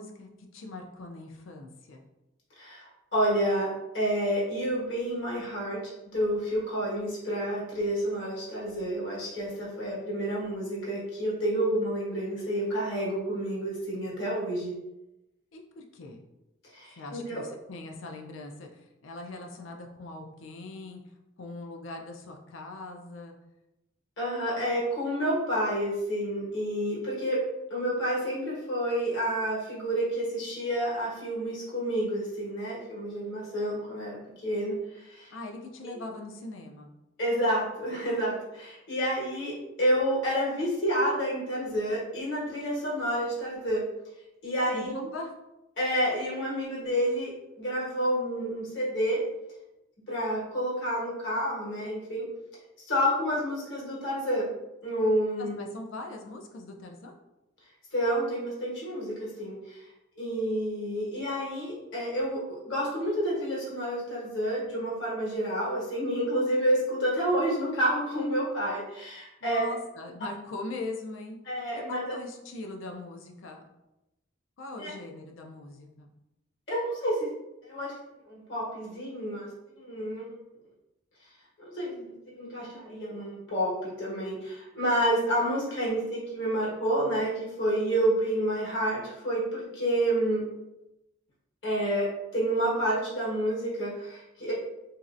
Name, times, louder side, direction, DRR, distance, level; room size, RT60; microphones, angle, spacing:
voice 1, 0.0-2.0 15.5-16.2 17.0-18.7 19.0-21.0 21.4-23.3 35.3-36.9 44.6-45.3 55.4-57.1 69.4-71.4 71.9-73.6 74.6-76.1, left 2 dB, 85° left, 3 dB, 0.5 m, -41 dB
voice 2, 2.5-14.8 16.7-17.4 24.2-35.3 35.8-36.0 37.2-43.9 44.4-45.0 45.8-49.3 50.1-52.3 52.8-54.5 54.8-55.6 57.9-59.9 60.2-69.7 71.4-72.1 74.8-74.9 76.7-77.3 77.6-78.0 78.2-79.5 79.8-80.3 81.6-90.5 91.6-94.5, equal, 65° left, -6 dB, 1.3 m, -29 dB
3.0 x 2.8 x 2.4 m, 0.94 s
head